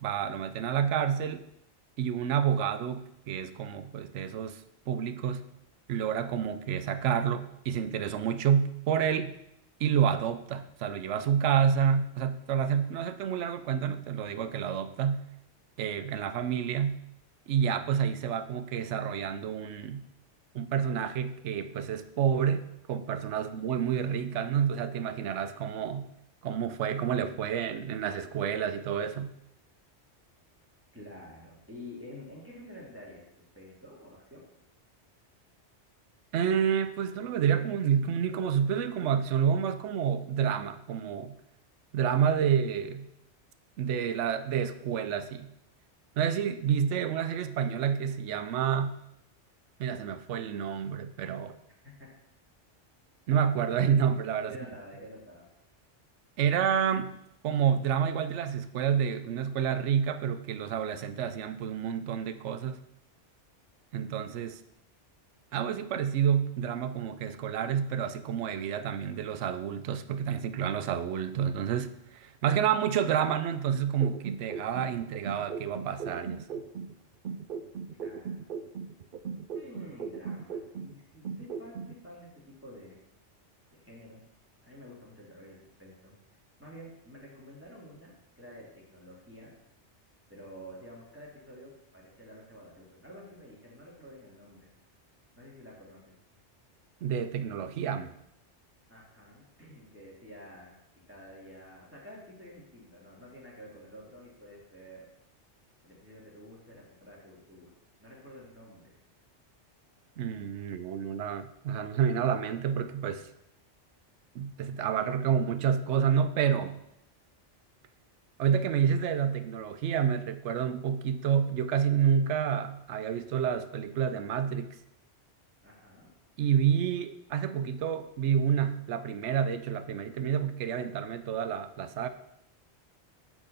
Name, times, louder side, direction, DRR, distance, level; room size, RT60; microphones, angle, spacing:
voice 1, 0.0-1.5 2.0-5.5 5.9-9.4 9.8-15.3 15.8-17.0 17.5-20.0 20.5-26.1 26.4-29.3 36.3-41.4 41.9-43.1 43.8-45.5 46.2-49.0 49.8-51.6 53.3-54.6 56.4-57.1 57.4-62.8 63.9-64.6 65.5-76.4 97.0-98.1 110.2-113.3 114.3-116.8 118.4-124.8 126.4-132.1, right 8 dB, 85° right, 11 dB, 0.9 m, -29 dB
voice 2, 30.9-33.2 33.5-34.5 51.8-52.1 54.4-55.5 77.9-78.5 79.5-83.0 83.7-84.2 84.6-86.2 86.6-89.5 90.3-94.7 95.4-96.1 98.9-100.7 101.1-105.1 105.8-107.7 108.0-108.8 125.6-126.1, equal, 10° right, -5 dB, 2.4 m, -49 dB
sound 1, 74.0-76.9 77.3-80.9 81.3-81.9, right 6 dB, 55° right, 0.7 m, -38 dB
6.2 x 4.8 x 6.7 m, 0.80 s
omnidirectional pair, 1.2 m